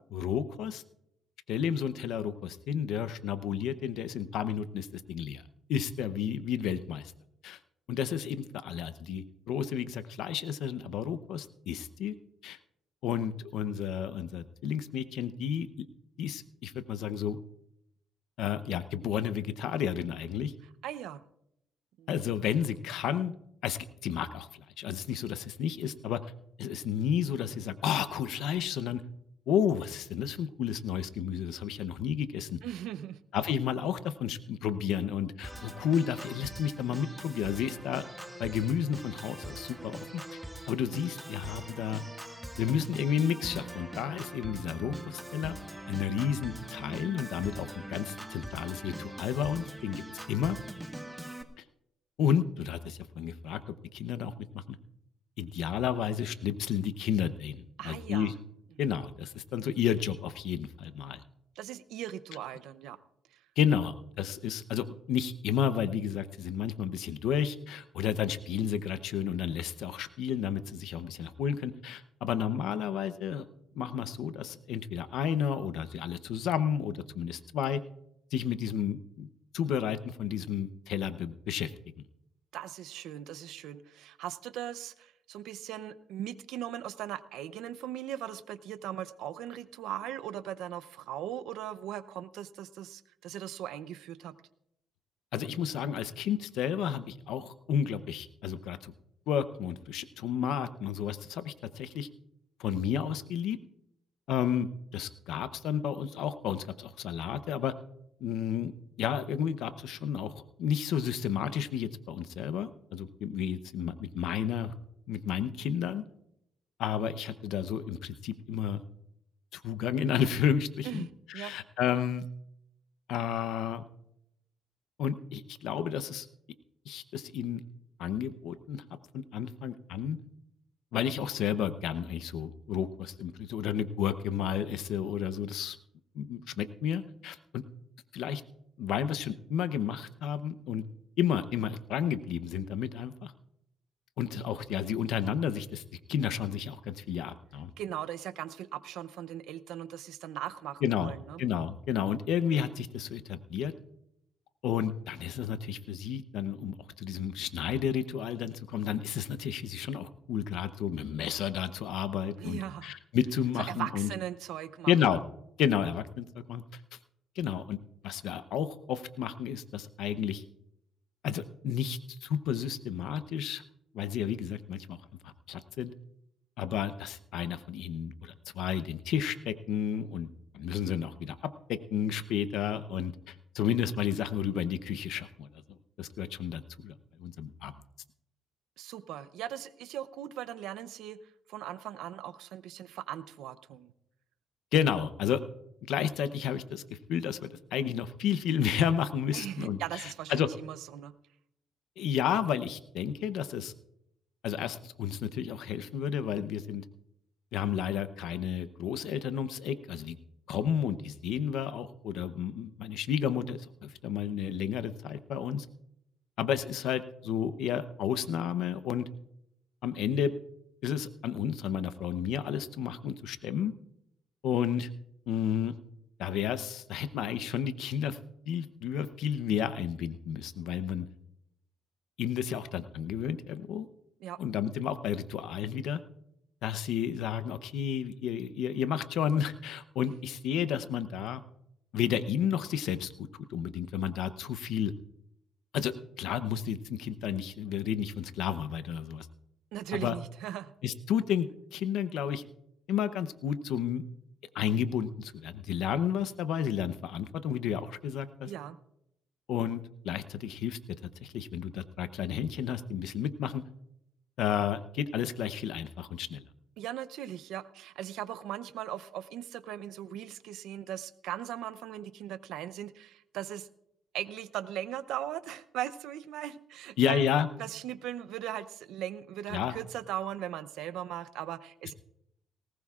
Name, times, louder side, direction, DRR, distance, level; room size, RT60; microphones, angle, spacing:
voice 1, 0.1-0.8 1.5-5.4 5.7-7.1 7.4-7.6 7.9-12.1 12.4-12.6 13.0-15.7 16.2-17.4 18.4-20.5 22.1-23.3 23.6-26.2 26.6-29.0 29.5-32.6 33.3-38.0 38.4-40.4 40.7-42.0 42.6-45.6 45.9-50.0 50.3-50.6 52.2-53.6 53.9-54.8 55.4-58.4 58.8-61.2 63.6-73.4 73.7-77.8 78.3-79.3 79.5-81.7 95.3-98.9 99.3-102.1 102.6-103.6 104.3-107.7 108.2-108.7 109.0-114.7 115.1-116.0 116.8-118.8 119.5-122.3 123.1-123.8 125.0-126.3 126.9-127.6 128.0-128.8 129.1-130.2 130.9-135.8 136.1-137.6 138.1-138.4 138.8-140.8 141.2-143.3 144.2-145.8 146.1-147.7 150.8-151.1 151.4-153.7 154.6-164.1 164.9-165.2 165.6-166.8 167.4-167.8 168.0-170.4 171.2-173.6 173.9-175.0 175.2-175.9 176.6-180.3 180.5-181.4 181.7-185.5 186.0-186.9 187.2-187.7 194.7-195.4 195.9-200.5 202.0-203.7 204.4-206.8 207.5-210.2 210.5-215.7 216.4-219.0 219.8-220.3 220.8-223.7 224.4-224.9 225.3-225.8 226.2-228.2 228.5-231.1 232.2-233.9 234.4-236.0 236.6-241.4 241.9-244.9 245.7-249.3 250.0-250.2 250.8-252.4 252.9-254.1 254.5-258.5 259.5-260.8 261.2-263.6 264.4-266.4 277.0-277.5 279.5-279.8, left 9 dB, 85° left, 13 dB, 0.7 m, -32 dB
voice 2, 20.8-21.2 22.0-22.1 32.6-33.2 57.8-58.4 61.6-63.0 63.3-63.4 82.5-94.4 120.8-121.5 147.8-151.4 162.4-163.0 163.7-164.9 188.8-191.2 191.5-193.9 199.3-201.1 234.2-234.4 249.7-250.7 258.4-258.8 266.8-273.7 274.1-277.2 277.6-281.9, right 11 dB, 85° right, 14 dB, 0.6 m, -39 dB
Organ, 35.4-51.4, right 1 dB, 5° right, 1.8 m, -43 dB
19.0 x 18.5 x 2.4 m, 0.78 s
cardioid pair, 90°, 0 cm